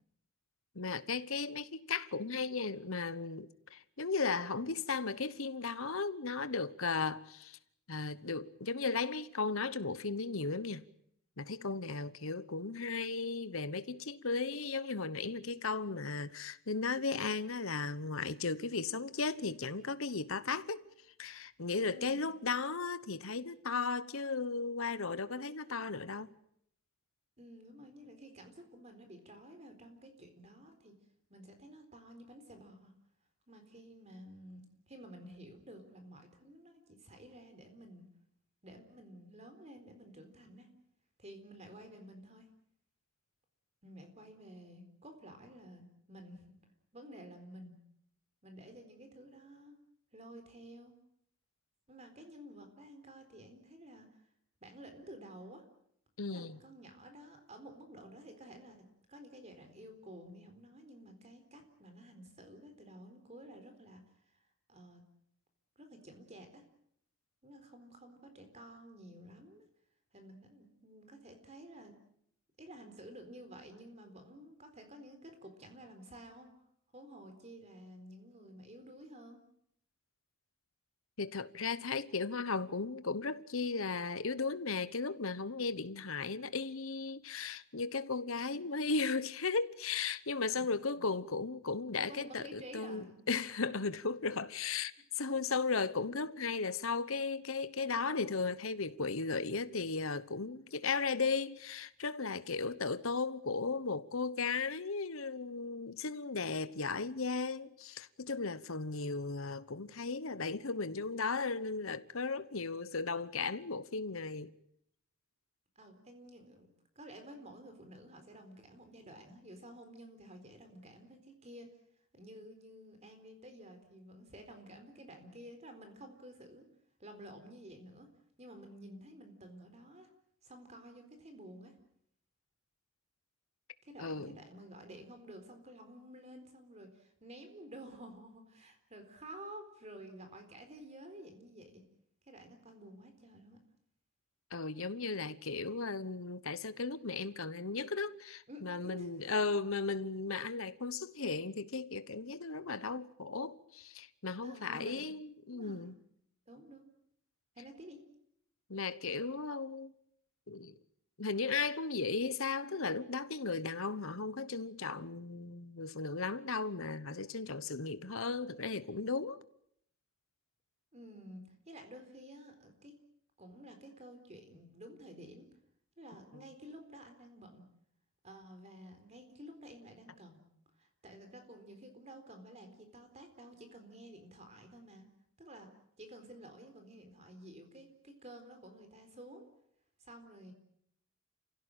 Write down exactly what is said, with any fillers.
Mà cái cái mấy cái cắt cũng hay nha, mà giống như là không biết sao mà cái phim đó nó được ờ, ờ, được giống như lấy mấy câu nói trong bộ phim đó nhiều lắm nha. Mà thấy câu nào kiểu cũng hay, về mấy cái triết lý, giống như hồi nãy mà cái câu mà Linh nói với An á, là ngoại trừ cái việc sống chết thì chẳng có cái gì to tát á. Nghĩa là cái lúc đó thì thấy nó to chứ qua rồi đâu có thấy nó to nữa đâu. Ừm, đúng rồi, như là khi cảm xúc của mình nó bị trói vào trong cái chuyện đó thì mình sẽ thấy nó to như bánh xe bò. Mà khi mà khi mà mình hiểu được là mọi thứ nó chỉ xảy ra để mình để mình lớn lên, để mình trưởng thành á, thì mình lại quay về mình thôi. Mình lại quay về cốt lõi là mình, vấn đề là mình, mình để cho những cái thứ đó lôi theo. Mà cái nhân vật đó anh coi thì anh thấy là bản lĩnh từ đầu á, tức là Ừ. con nhỏ đó ở một mức độ đó thì có thể là có những cái giai đoạn yêu cuồng thì không nói, nhưng mà cái cách mà nó hành xử á, từ đầu đến cuối là rất là ờ, rất là chững chạc á, nó không không có trẻ con nhiều lắm á. Thì mình có thể thấy là ý là hành xử được như vậy nhưng mà vẫn có thể có những cái kết cục chẳng ra làm sao, huống hồ chi là những người mà yếu đuối hơn. Thì thật ra thấy kiểu hoa hồng cũng cũng rất chi là yếu đuối, mà cái lúc mà không nghe điện thoại nó y như các cô gái mới yêu khác, nhưng mà xong rồi cuối cùng cũng cũng để Mất cái mất lý tự trí tôn. rồi. Ừ, đúng rồi. Xong xong rồi cũng rất hay là sau cái cái cái đó thì thường là thay vì quỵ lụy á, thì ờ, cũng chiếc áo ra đi, rất là kiểu tự tôn của một cô gái ừm, xinh đẹp giỏi giang. Nói chung là phần nhiều ờ, cũng thấy là bản thân mình trong đó, nên là có rất nhiều sự đồng cảm với bộ phim này. Ờ, em như- có lẽ với mỗi người phụ nữ họ sẽ đồng cảm một giai đoạn á. Dù sau hôn nhân thì họ dễ đồng cảm với cái kia, như như An đi tới giờ thì vẫn sẽ đồng cảm với cái đoạn kia, tức là mình không cư xử lồng lộn như vậy nữa, nhưng mà mình nhìn thấy mình từng ở đó á, xong coi vô cái thấy buồn á. Cái đoạn cái Ừ. đoạn mà gọi điện không được xong cứ lông lên xong rồi ném đồ rồi khóc rồi gọi cả thế giới vậy, như vậy cái đoạn đó coi buồn quá trời luôn á. Ừ, giống như là kiểu ờ, tại sao cái lúc mà em cần anh nhất đó Ừ, ừ, mà ừ. mình ờ mà mình mà anh lại không xuất hiện, thì cái kiểu cảm giác nó rất là đau khổ, mà không Ờ, mà phải. mình ừ, đúng rồi, đúng đúng, em nói tiếp đi. mà kiểu ừ, hình như ai cũng vậy hay sao, tức là lúc đó cái người đàn ông họ không có trân trọng người phụ nữ lắm đâu, mà họ sẽ trân trọng sự nghiệp hơn, thực ra thì cũng đúng. Ừm, với lại đôi khi á, cái cũng là cái câu chuyện đúng thời điểm. Tức là ngay cái lúc đó anh đang bận, ờ, và ngay cái lúc đó em lại đang cần. Tại thực ra cũng nhiều khi cũng đâu cần phải làm gì to tát đâu, chỉ cần nghe điện thoại thôi mà. Tức là chỉ cần xin lỗi, chỉ cần nghe điện thoại dịu cái cái cơn đó của người ta xuống. Xong rồi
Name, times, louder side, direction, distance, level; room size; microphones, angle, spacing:
voice 1, 0.7-7.6 7.9-10.8 11.4-20.8 21.2-26.3 56.2-56.6 81.2-114.5 134.0-134.4 144.5-156.0 158.7-159.9 160.5-160.7 161.2-169.4 176.3-176.4, left 4 dB, 70° left, 1.1 m, -36 dB
voice 2, 21.8-22.2 27.4-30.9 31.3-32.9 33.5-38.1 38.6-40.7 41.2-42.5 43.8-46.4 46.9-47.8 48.4-49.7 50.1-50.9 51.9-54.1 54.6-55.6 56.3-64.4 64.7-65.0 65.8-66.6 67.4-69.6 70.1-72.0 72.6-76.5 76.9-79.4 88.3-88.6 90.9-91.0 91.9-93.2 95.3-95.4 115.8-116.7 117.0-121.7 122.1-126.7 127.0-128.1 128.4-130.1 130.4-131.7 133.9-141.8 142.3-143.6 148.5-149.1 154.4-155.1 155.5-155.9 156.5-156.9 157.6-158.0 170.9-172.9 173.4-175.5 176.0-177.6 178.2-180.4 180.8-185.1 185.4-185.7 186.0-189.5 190.0-190.5, right 1 dB, 30° right, 4.2 m, -52 dB
29.5 x 16.5 x 9.0 m
head